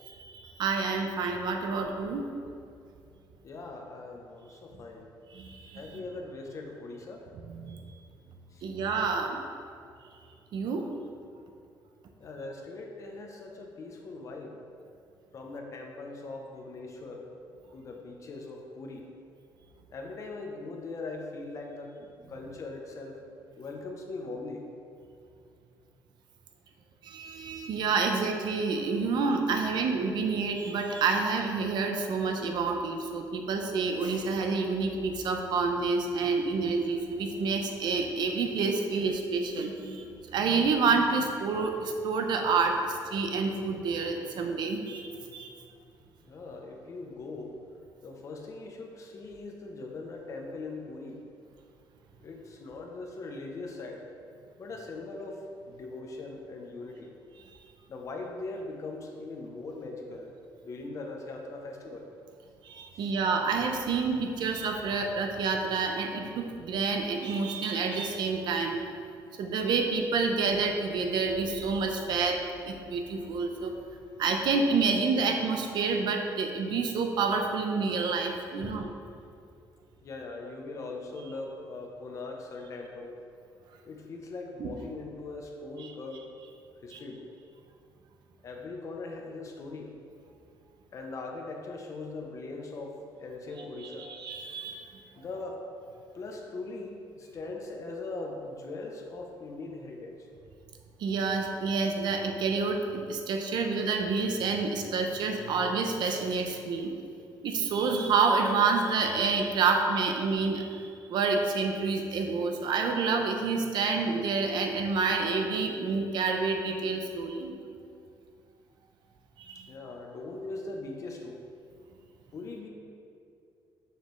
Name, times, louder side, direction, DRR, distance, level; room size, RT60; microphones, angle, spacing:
voice 1, 0.1-2.2 5.3-5.8 7.5-7.8 8.6-9.4 10.5-10.9 27.0-40.0 40.3-45.5 62.6-68.8 69.4-73.7 74.2-78.9 84.6-84.8 86.9-87.0 94.0-94.8 101.0-106.9 107.4-117.6 119.4-119.7, right 4 dB, 65° right, 4 dB, 0.7 m, -28 dB
voice 2, 3.4-5.1 5.7-7.2 8.5-8.7 12.2-14.6 15.3-17.3 17.7-19.1 19.9-22.0 22.3-23.3 23.6-24.7 46.2-47.6 48.0-51.2 52.2-54.0 54.6-57.1 57.9-60.3 60.6-62.1 62.9-63.1 78.5-78.8 80.0-83.2 83.8-86.3 86.8-87.3 88.4-89.9 90.9-94.1 95.1-95.6 96.1-100.3 119.7-121.5 122.3-122.7, left 3 dB, 40° left, 1 dB, 0.8 m, -40 dB
6.7 x 6.6 x 3.2 m, 2.4 s
cardioid pair, 165°, 8 cm